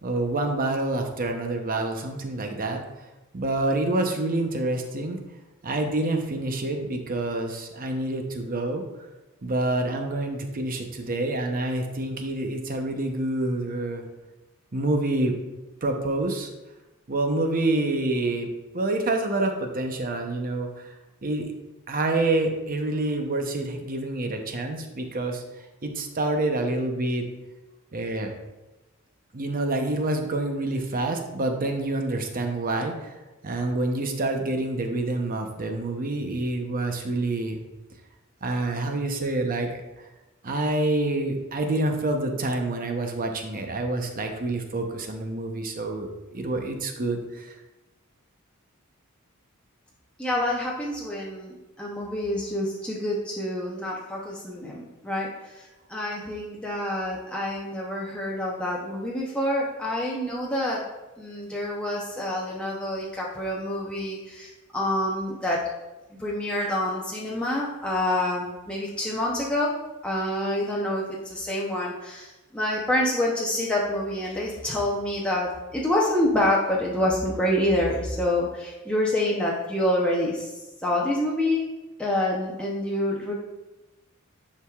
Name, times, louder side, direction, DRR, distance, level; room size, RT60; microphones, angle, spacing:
voice 1, 0.0-2.8 3.3-5.2 5.6-8.8 9.4-14.0 14.7-15.3 15.8-16.5 17.1-18.5 18.7-20.9 21.2-21.5 21.9-25.4 25.8-27.2 27.9-28.3 29.3-33.1 33.4-37.6 38.4-39.8 40.4-47.5, right 2 dB, 40° right, 4 dB, 0.7 m, -27 dB
voice 2, 50.2-60.8 61.2-65.7 66.1-69.8 70.0-80.5 80.8-81.7 82.0-83.3, left 1 dB, 5° left, -5 dB, 0.7 m, -27 dB
10.0 x 4.7 x 2.4 m, 1.1 s
head